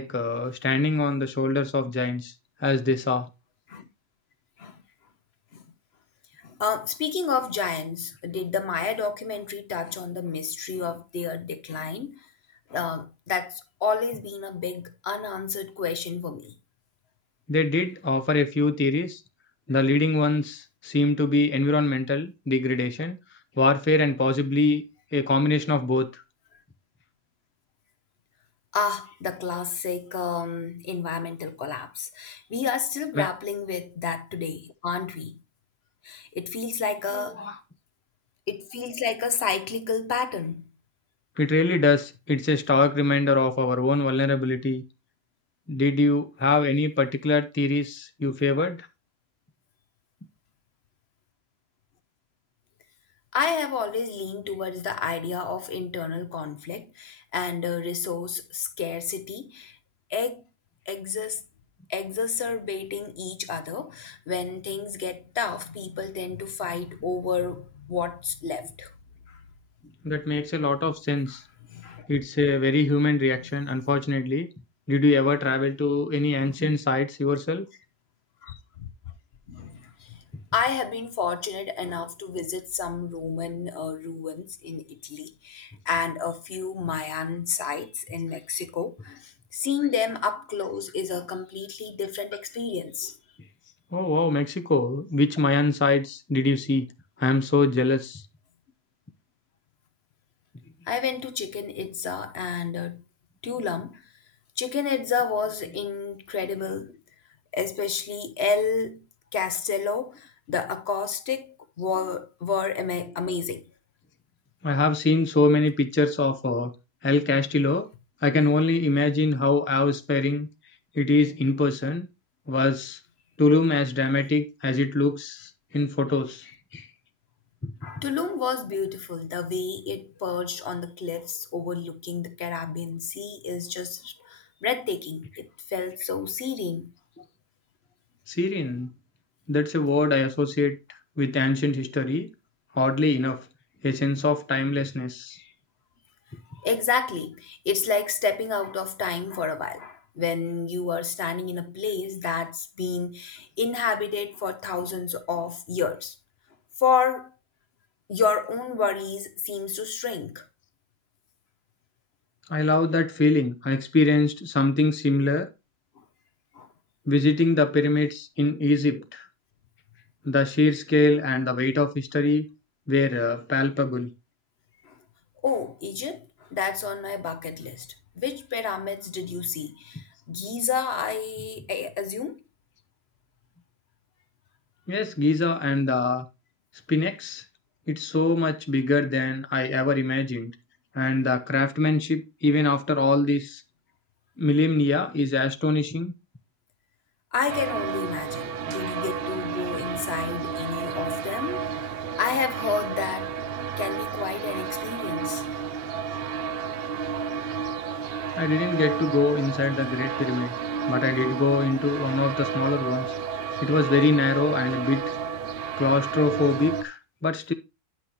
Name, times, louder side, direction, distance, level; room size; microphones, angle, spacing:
voice 1, 0.0-2.3 2.6-3.3 17.5-19.2 19.7-23.2 23.6-24.8 25.1-26.2 33.1-33.3 37.1-37.5 41.4-44.8 45.7-48.9 70.0-71.4 72.1-74.5 74.9-77.7 93.9-96.9 97.2-98.2 105.7-105.8 112.0-112.2 114.6-116.7 117.0-117.9 118.2-120.5 120.9-122.1 122.5-123.0 123.4-126.9 127.6-127.7 138.3-138.9 139.5-140.8 141.2-142.3 142.7-143.4 143.8-145.4 162.5-165.5 167.1-169.3 170.2-172.5 172.9-174.1 184.9-186.2 186.9-187.4 187.9-190.5 190.9-193.6 194.4-196.1 208.3-210.5 210.9-213.1 213.6-215.0 215.8-217.5, left 3 dB, 20° left, 0.3 m, -23 dB
voice 2, 6.4-12.3 12.7-16.6 28.7-35.4 36.0-37.4 38.5-40.7 53.3-59.8 60.1-60.4 60.9-61.4 61.9-68.9 69.3-69.4 71.3-71.4 71.7-72.1 73.4-73.5 78.4-78.9 79.5-80.2 80.5-93.2 100.9-103.0 103.4-104.0 104.6-107.0 107.5-109.0 109.3-113.7 127.8-136.9 146.6-156.1 156.8-157.3 158.1-160.4 166.5-166.7 174.8-175.0 175.4-177.9 178.2-182.4 197.3-201.7 202.2-203.3 203.8-205.4 208.0-208.4, left 6 dB, 60° left, 1.0 m, -30 dB
sound 1, 197.5-216.8, right 7 dB, 60° right, 0.7 m, -31 dB
9.7 x 6.1 x 2.8 m
omnidirectional pair, 1.3 m